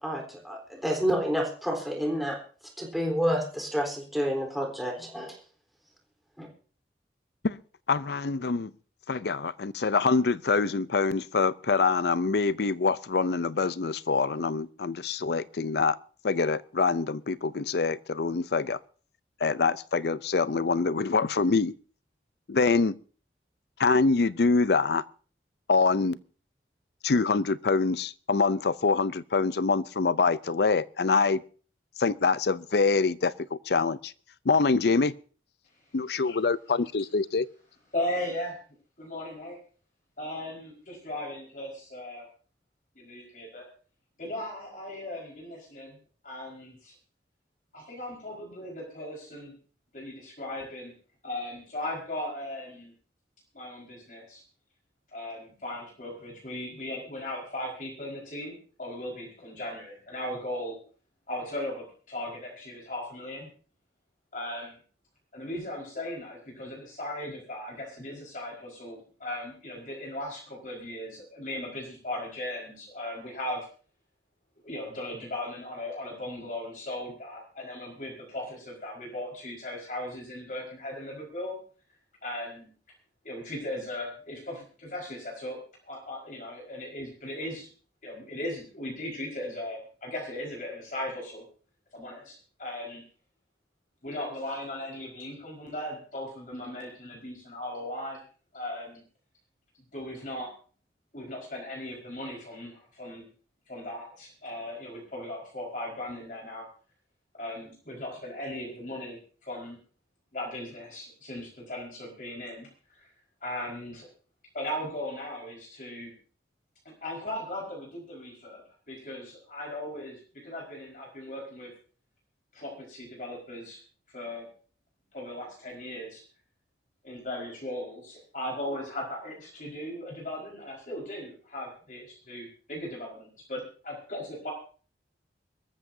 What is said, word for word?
I, there's not enough profit in that to be worth the stress of doing the project. A random figure and said a hundred thousand pounds for per annum may be worth running a business for, and I'm I'm just selecting that figure at random. People can select their own figure. Uh, that's figure certainly one that would work for me. Then can you do that on two hundred pounds a month or four hundred pounds a month from a buy to let? And I think that's a very difficult challenge. Morning, Jamie. No show without punches, they say. Uh, yeah, good morning, mate. Um, just driving because uh, you moved me a bit. But no, I, I um, been listening, and I think I'm probably the person that you're describing. Um, so I've got um, my own business, um, finance brokerage. We, we, we're now at five people in the team, or we will be come January. And our goal, our turnover target next year is half a million. Um, And the reason I'm saying that is because at the side of that, I guess it is a side hustle. Um, you know, in the last couple of years, me and my business partner James, um, we have, you know, done a development on a on a bungalow and sold that. And then with the profits of that, we bought two terrace houses in Birkenhead and Liverpool. And you know, we treat it as a it's professionally set up. Uh, you know, and it is, but it is, you know, it is. We do treat it as a. I guess it is a bit of a side hustle, if I'm honest. Um, We're not relying on any of the income from that. Both of them are making a decent R O I, um, but we've not we've not spent any of the money from from from that. Uh, you know, we've probably got four or five grand in there now. Um, we've not spent any of the money from that business since the tenants have been in, and and our goal now is to. I'm quite glad that we did the refurb because I'd always because I've been in, I've been working with property developers for probably the last ten years in various roles. I've always had that itch to do a development, and I still do have the itch to do bigger developments, but I've got to the point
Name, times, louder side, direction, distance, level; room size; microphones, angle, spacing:
voice 1, 0.0-2.4 2.8-5.4 6.4-6.5, equal, ahead, 3.8 m, -29 dB
voice 2, 7.9-8.7 9.1-16.0 16.2-18.8 19.4-21.7 22.5-22.9 23.8-25.0 25.7-26.2 27.0-31.4 32.0-34.1 34.4-35.1 35.9-37.5, left 4 dB, 60° left, 0.5 m, -25 dB
voice 3, 37.9-38.5 39.0-39.6 40.2-42.3 42.9-43.6 44.2-46.0 46.2-46.9 47.7-49.5 49.9-50.9 51.2-52.9 53.5-54.4 55.1-60.8 61.3-63.5 64.3-64.8 65.3-73.6 74.6-81.6 82.2-82.7 83.2-85.6 85.8-87.7 88.0-91.4 91.9-93.0 94.0-98.2 98.5-99.0 99.9-100.5 101.1-103.3 103.7-106.7 107.3-109.8 110.3-113.1 113.4-114.1 114.5-116.1 117.0-121.7 122.5-123.8 124.1-124.4 125.1-126.2 127.0-134.5, left 1 dB, 45° left, 4.9 m, -37 dB
23.5 x 13.5 x 2.7 m
head